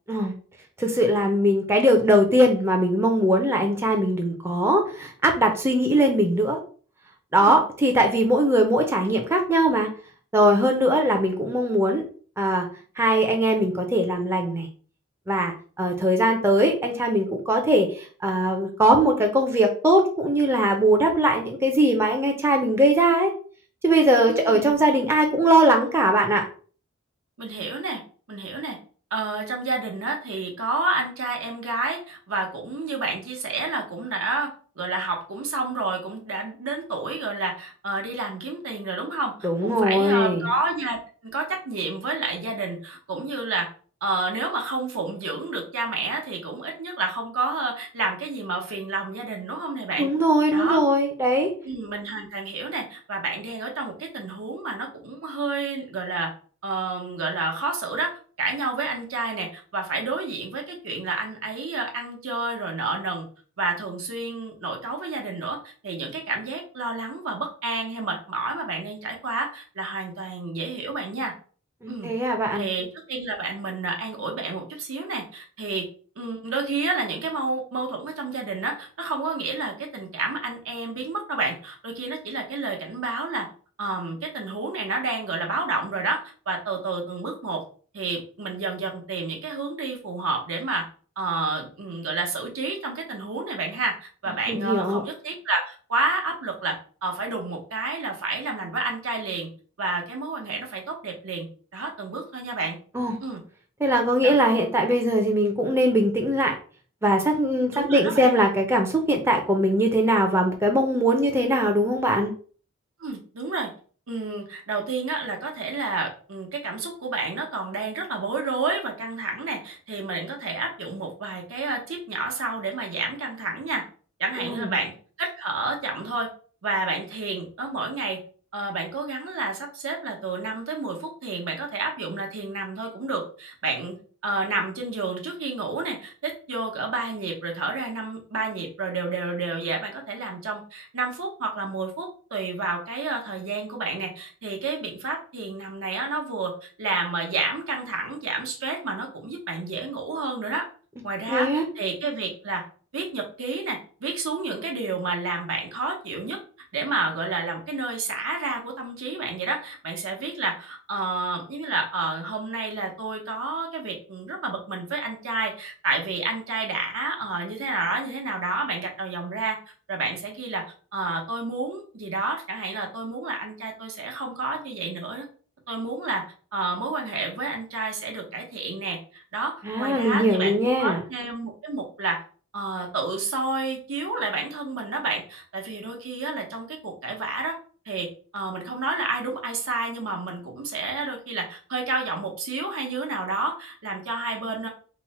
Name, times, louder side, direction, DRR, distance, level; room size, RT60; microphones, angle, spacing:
voice 1, 0.8-6.6 7.3-9.9 10.3-12.0 12.4-12.7 13.0-14.7 15.3-23.3 23.8-26.5 39.4-40.5 50.0-51.5 71.8-72.7 94.5-95.0 102.9-103.1 103.8-106.5 107.0-112.3 124.4-124.7 151.3-151.6 179.6-181.0, right 1 dB, 10° right, 2 dB, 0.4 m, -21 dB
voice 2, 24.3-24.8 27.4-28.0 28.3-28.8 29.1-41.0 41.3-43.7 44.0-50.1 50.5-50.8 51.6-56.3 56.6-58.1 58.4-63.3 63.6-71.3 71.9-72.1 72.5-75.9 76.2-83.5 83.8-87.6 87.9-90.9 91.2-99.5 99.8-101.5 101.7-102.8 103.2-103.4 104.2-104.4 107.7-108.4 113.0-113.7 114.1-123.8 124.2-124.9 125.2-126.3 126.6-128.2 128.5-133.9 134.2-150.7 151.0-152.6 152.9-156.4 156.7-169.6 169.9-170.6 170.9-175.2 175.7-176.2 176.5-182.2 182.5-187.6 187.9-188.1 188.3-194.7, right 3 dB, 85° right, 2 dB, 0.9 m, -30 dB
3.0 x 2.1 x 4.1 m, 0.41 s
head